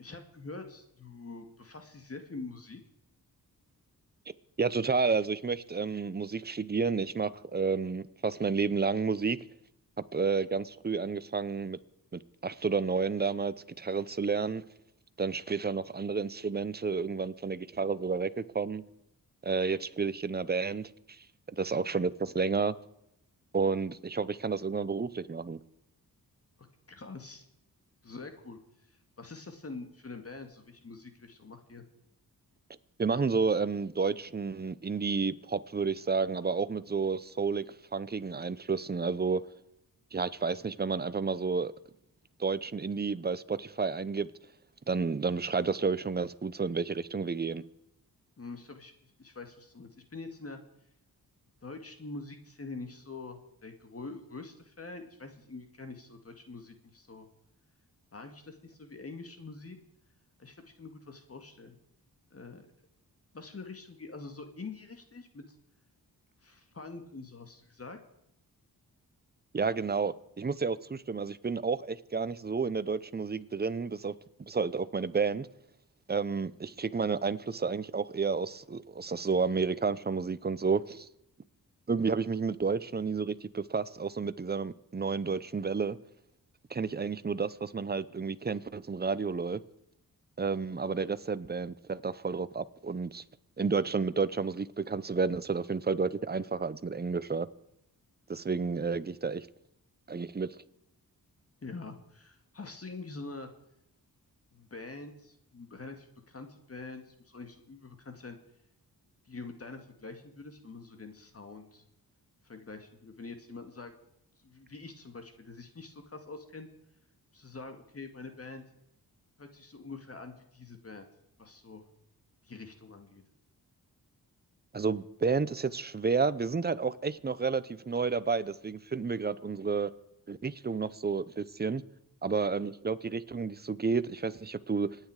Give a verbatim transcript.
Ich habe gehört, du befasst dich sehr viel mit Musik. Ja, total. Also ich möchte ähm, Musik studieren. Ich mache ähm, fast mein Leben lang Musik. Habe äh, ganz früh angefangen mit, mit acht oder neun damals Gitarre zu lernen. Dann später noch andere Instrumente, irgendwann von der Gitarre sogar weggekommen. Äh, jetzt spiele ich in einer Band, das auch schon etwas länger. Und ich hoffe, ich kann das irgendwann beruflich machen. Krass, sehr cool. Was ist das denn für eine Band? So welche Musikrichtung macht ihr? Wir machen so ähm, deutschen Indie-Pop, würde ich sagen, aber auch mit so soulig, funkigen Einflüssen. Also, ja, ich weiß nicht, wenn man einfach mal so deutschen Indie bei Spotify eingibt, dann, dann beschreibt das, glaube ich, schon ganz gut so, in welche Richtung wir gehen. Hm, Ich glaube, ich, ich weiß, was du meinst. Ich bin jetzt in der deutschen Musikszene nicht so der grö größte Fan. Ich weiß nicht, irgendwie kann ich so deutsche Musik nicht so, mag ich das nicht so wie englische Musik. Aber ich glaube, ich kann mir gut was vorstellen. Äh, was für eine Richtung geht, also so Indie richtig, mit Funk und so hast du gesagt? Ja, genau. Ich muss dir auch zustimmen. Also ich bin auch echt gar nicht so in der deutschen Musik drin, bis auf, bis halt auf meine Band. Ähm, ich kriege meine Einflüsse eigentlich auch eher aus, aus so amerikanischer Musik und so. Irgendwie habe ich mich mit Deutsch noch nie so richtig befasst, auch so mit dieser neuen deutschen Welle. Kenne ich eigentlich nur das, was man halt irgendwie kennt, wenn es im Radio läuft. Ähm, aber der Rest der Band fährt da voll drauf ab. Und in Deutschland mit deutscher Musik bekannt zu werden, ist halt auf jeden Fall deutlich einfacher als mit englischer. Deswegen äh, gehe ich da echt eigentlich mit. Ja. Hast du irgendwie so eine Band, eine relativ bekannte Band, muss auch nicht so überbekannt sein, die du mit deiner vergleichen würdest, wenn man so den Sound vergleichen würde? Wenn jetzt jemand sagt, wie ich zum Beispiel, der sich nicht so krass auskennt, würdest du sagen, okay, meine Band hört sich so ungefähr an wie diese Band, was so die Richtung angeht. Also Band ist jetzt schwer. Wir sind halt auch echt noch relativ neu dabei, deswegen finden wir gerade unsere Richtung noch so ein bisschen. Aber ähm, ich glaube, die Richtung, in die es so geht, ich weiß nicht, ob du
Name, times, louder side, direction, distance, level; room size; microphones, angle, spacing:
voice 1, 0.0-2.8 26.6-27.5 28.0-28.6 28.9-31.8 48.4-50.6 51.6-57.3 58.1-59.8 60.4-61.8 62.3-62.7 63.3-65.6 66.4-68.0 101.6-103.5 104.5-108.4 109.3-111.8 112.4-113.9 114.4-116.7 117.3-118.6 119.4-121.1 121.4-121.9 122.4-123.2, left 3 dB, 40° left, 2.1 m, -45 dB
voice 2, 4.6-9.4 10.0-11.8 12.1-14.6 15.2-18.8 19.4-22.7 23.5-25.6 33.0-37.6 37.9-39.4 40.1-41.7 42.4-44.3 44.9-47.6 69.5-74.1 74.4-75.5 76.1-81.1 81.9-86.0 86.7-89.6 90.4-93.2 93.6-97.5 98.3-99.5 100.1-100.6 124.7-129.9 130.3-131.8 132.2-135.0, right 5 dB, 25° right, 0.8 m, -31 dB
26.0 x 9.7 x 4.9 m
cardioid pair, 75°, 37 cm